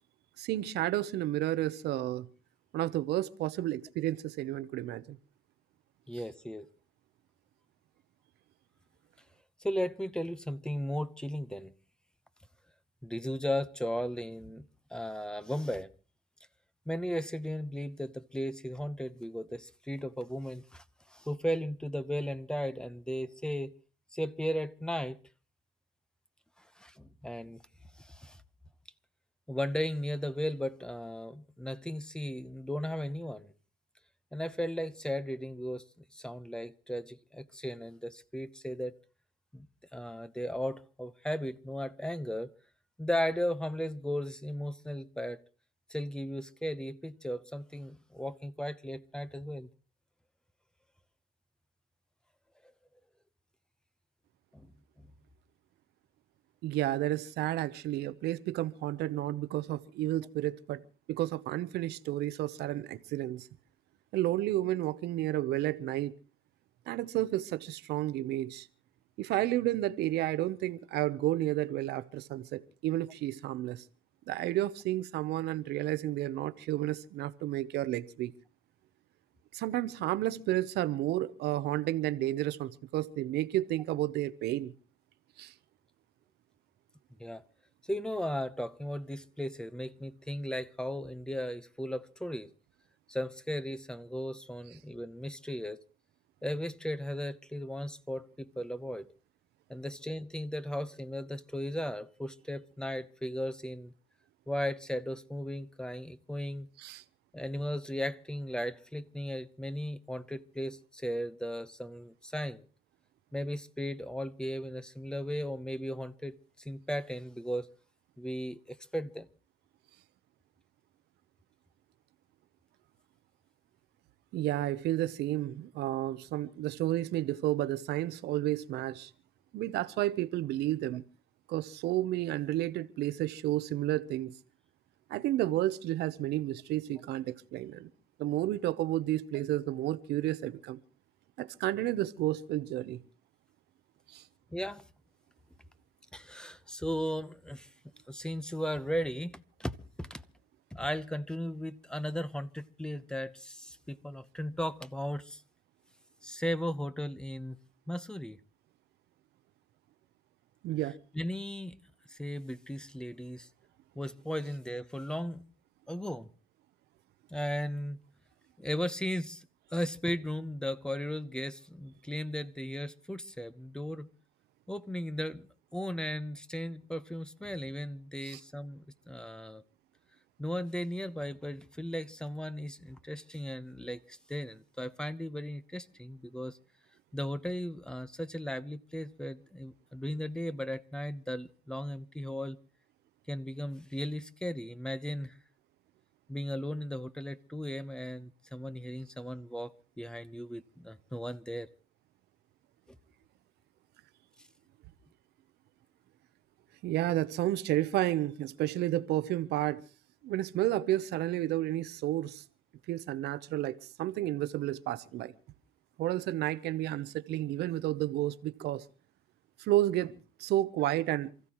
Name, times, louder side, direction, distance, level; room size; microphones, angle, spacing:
voice 1, 0.4-2.3 2.7-5.2 56.6-60.8 61.1-63.5 64.1-66.1 66.9-68.7 69.2-73.8 74.3-78.3 79.5-84.7 85.4-85.5 106.8-107.0 124.3-129.1 129.5-131.0 131.5-134.3 135.1-137.9 138.2-140.8 141.4-143.0 144.1-144.2 160.6-161.0 178.2-178.4 206.8-209.8 210.2-212.4 212.9-215.3 216.0-218.8 219.6-221.3, right 14 dB, 75° right, 0.8 m, -31 dB
voice 2, 6.1-6.7 9.6-11.7 13.0-14.6 14.9-15.9 16.9-20.8 21.1-23.7 24.1-25.2 26.8-27.6 28.0-28.4 29.5-33.5 34.3-35.8 36.1-38.9 39.5-39.7 39.9-42.5 43.0-45.4 45.9-49.7 54.5-54.7 87.2-87.4 87.9-92.5 93.1-95.8 96.4-99.1 99.7-103.9 104.5-106.7 107.3-112.6 113.3-117.7 118.2-119.3 144.5-144.8 146.1-147.7 148.1-150.2 150.7-155.4 156.2-157.6 157.9-158.4 161.1-161.8 162.1-163.5 164.0-165.4 165.9-166.3 167.3-168.0 168.6-169.4 169.7-174.1 174.7-179.6 180.4-186.6 187.1-192.6 193.3-195.4 196.3-201.7, equal, 5° left, 0.9 m, -36 dB
28.0 x 15.0 x 3.1 m
cardioid pair, 110°, 17 cm